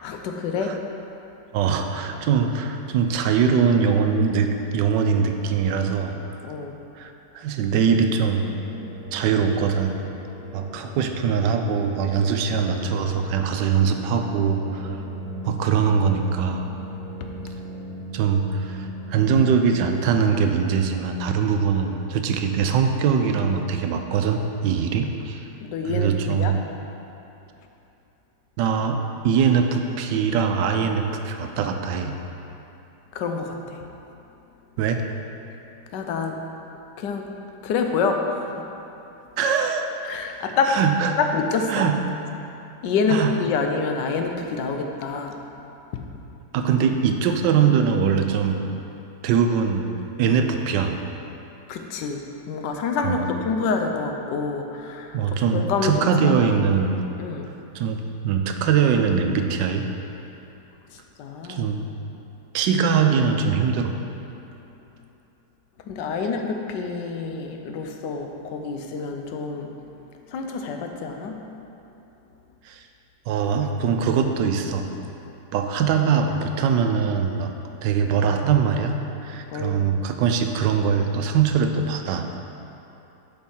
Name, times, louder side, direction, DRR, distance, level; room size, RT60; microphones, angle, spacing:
voice 1, 0.0-0.8 6.4-6.8 17.2-17.3 22.1-22.2 25.6-26.5 33.1-33.8 35.9-36.4 37.0-37.3 37.6-38.6 40.0-40.8 41.2-41.9 42.8-45.4 45.9-46.0 51.7-56.3 57.2-57.5 60.9-61.7 65.8-69.7 70.3-71.4 79.5-79.8, left 4 dB, 85° left, 4 dB, 1.3 m, -27 dB
voice 2, 1.5-6.2 7.0-8.4 9.1-10.0 10.5-15.0 15.4-16.7 18.1-25.5 25.8-26.6 28.6-32.2 34.8-35.0 39.4-39.9 40.7-41.2 41.7-42.0 43.1-43.3 46.5-48.6 49.2-49.9 50.2-51.0 53.0-53.3 55.1-57.0 57.7-59.8 61.5-61.8 62.5-64.0 72.7-72.8 73.3-74.9 75.5-77.5 77.8-79.0 79.2-82.3, right 6 dB, 85° right, 5 dB, 1.3 m, -22 dB
sound 1, 8.1-24.5, right 1 dB, 15° right, 0.7 m, -38 dB
6.9 x 5.4 x 5.5 m, 2.9 s
omnidirectional pair, 1.9 m